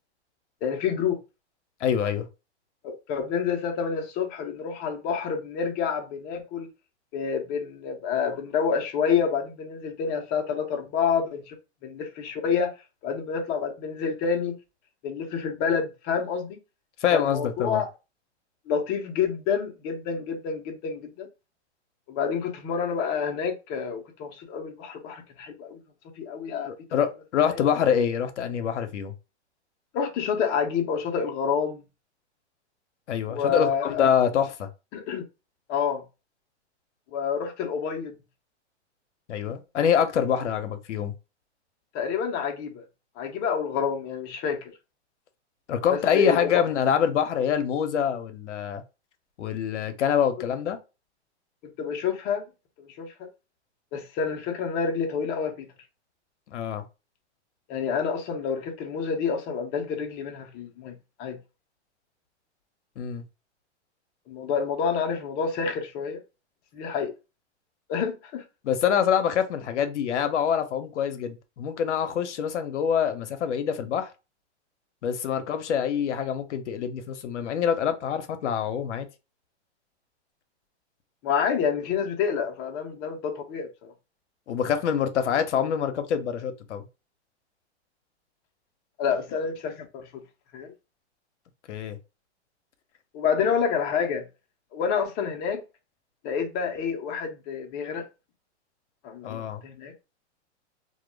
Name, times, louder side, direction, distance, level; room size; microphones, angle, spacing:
voice 1, 0.6-1.2 2.8-6.7 7.1-11.6 11.8-12.7 13.0-14.6 15.0-16.6 17.1-17.9 18.7-21.3 22.1-25.8 26.2-27.0 27.5-27.6 29.9-31.8 33.3-34.1 34.9-35.2 35.7-36.0 37.1-38.1 41.9-42.8 43.2-44.6 45.9-46.6 51.6-52.4 52.8-53.3 53.9-55.7 57.7-60.9 61.2-61.4 64.3-66.2 66.7-67.1 67.9-68.4 81.2-83.9 89.0-90.2 90.5-90.7 93.1-94.2 94.7-95.6 96.2-98.1 99.0-99.9, left 6 dB, 30° left, 0.5 m, -28 dB
voice 2, 1.8-2.3 17.0-17.8 26.6-29.1 33.1-34.7 39.3-41.1 45.7-48.8 49.4-50.8 56.5-56.8 63.0-63.2 68.6-74.1 75.0-79.1 84.5-86.8 91.7-92.0 99.2-99.6, left 8 dB, 85° left, 0.6 m, -25 dB
2.2 x 2.1 x 3.1 m
hypercardioid pair, 125°, 34 cm